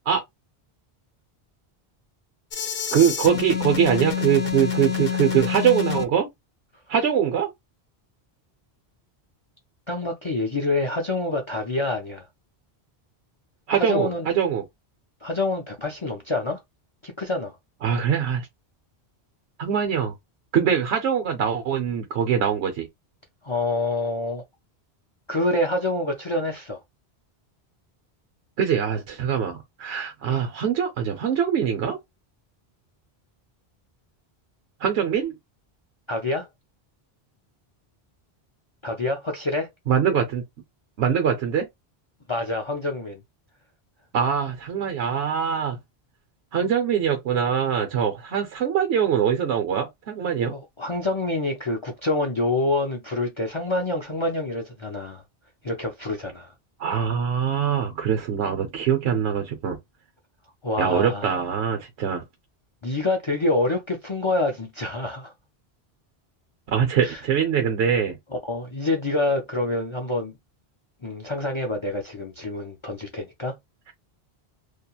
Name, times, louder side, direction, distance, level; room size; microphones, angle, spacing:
sound 1, 2.5-6.1, left 9 dB, 70° left, 0.8 m, -27 dB
voice 1, 2.9-6.3 6.9-7.5 13.7-14.6 17.8-18.5 19.6-20.1 20.5-22.9 28.6-32.0 34.8-35.3 39.9-40.4 41.0-41.7 44.1-45.8 46.5-50.5 56.8-59.8 60.8-62.2 66.7-68.2, right 8 dB, 90° right, 0.9 m, -23 dB
voice 2, 9.9-12.3 13.8-14.3 15.2-16.6 17.0-17.6 23.4-24.4 25.3-26.8 36.1-36.5 38.8-39.7 42.3-43.2 50.5-55.2 55.6-56.5 60.6-61.4 62.8-65.3 67.0-67.2 68.4-70.4 71.0-73.6, left 2 dB, 40° left, 0.4 m, -26 dB
2.8 x 2.4 x 2.2 m
omnidirectional pair, 1.1 m